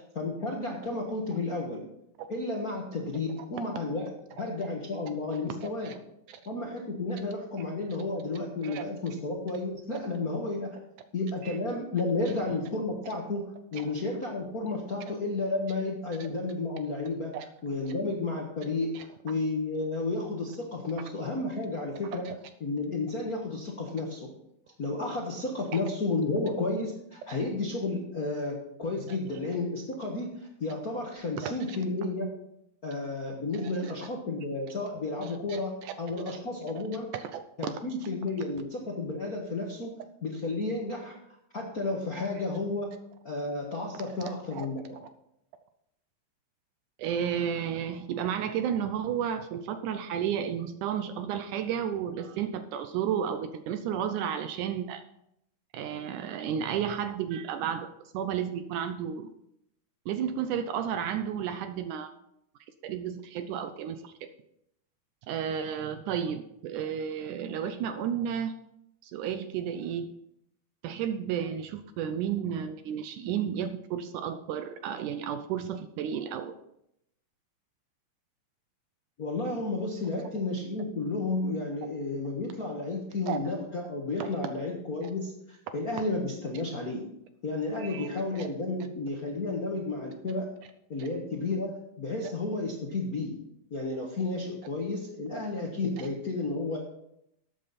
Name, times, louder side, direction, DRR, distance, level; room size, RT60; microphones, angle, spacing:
voice 1, 0.1-1.8 2.3-5.9 6.4-10.8 11.1-17.3 17.6-22.2 22.6-24.3 24.8-32.3 32.8-37.1 37.6-39.9 40.2-41.1 41.5-42.9 43.2-45.0 79.2-87.0 87.4-90.5 90.9-93.4 93.7-96.8, left 3 dB, 50° left, -2 dB, 1.1 m, -32 dB
voice 2, 5.3-5.9 6.3-6.4 8.6-8.9 11.4-11.6 13.7-13.9 17.3-17.5 18.9-19.1 22.3-22.4 25.7-25.8 31.4-31.5 35.2-35.9 36.3-36.4 36.7-36.8 37.1-37.7 44.2-44.7 47.0-55.0 55.7-59.3 60.1-62.1 62.8-64.3 65.3-68.6 69.0-70.1 70.8-76.5 83.3-83.4 84.2-84.6 87.8-88.1 88.3-88.5 91.0-91.1 96.0-96.1, right 8 dB, 75° right, 10 dB, 2.0 m, -32 dB
13.0 x 8.8 x 4.2 m, 0.77 s
omnidirectional pair, 4.0 m